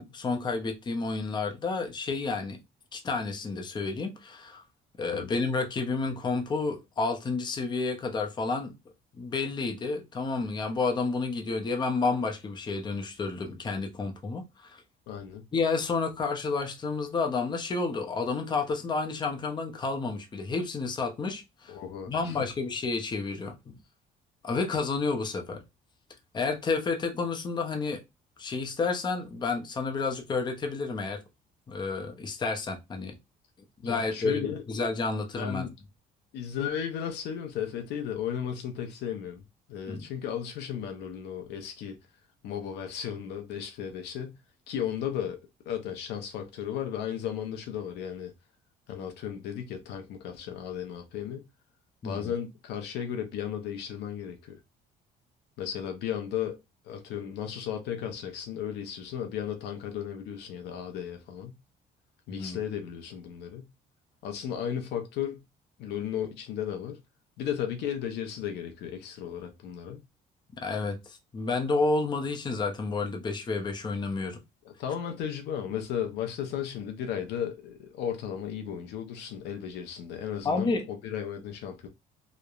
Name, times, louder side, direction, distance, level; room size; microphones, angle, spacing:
voice 1, 0.0-2.6 2.9-4.6 5.0-8.7 9.2-14.8 15.5-21.8 22.1-23.8 24.4-25.6 26.3-28.0 28.4-31.2 31.7-33.2 33.8-35.7 39.9-40.0 52.0-52.3 62.3-62.6 70.6-74.4 80.4-80.9, left 4 dB, 25° left, 0.6 m, -30 dB
voice 2, 5.1-5.4 15.1-15.4 21.7-22.5 33.8-34.6 35.3-35.7 36.3-39.4 39.7-42.0 42.4-44.4 44.7-45.4 45.7-48.3 48.9-51.5 52.0-54.6 55.6-56.6 56.8-61.6 62.3-63.7 64.2-65.4 65.8-67.0 67.4-70.0 74.6-81.9, left 9 dB, 80° left, 0.6 m, -35 dB
3.0 x 2.1 x 2.4 m
cardioid pair, 110°, 17 cm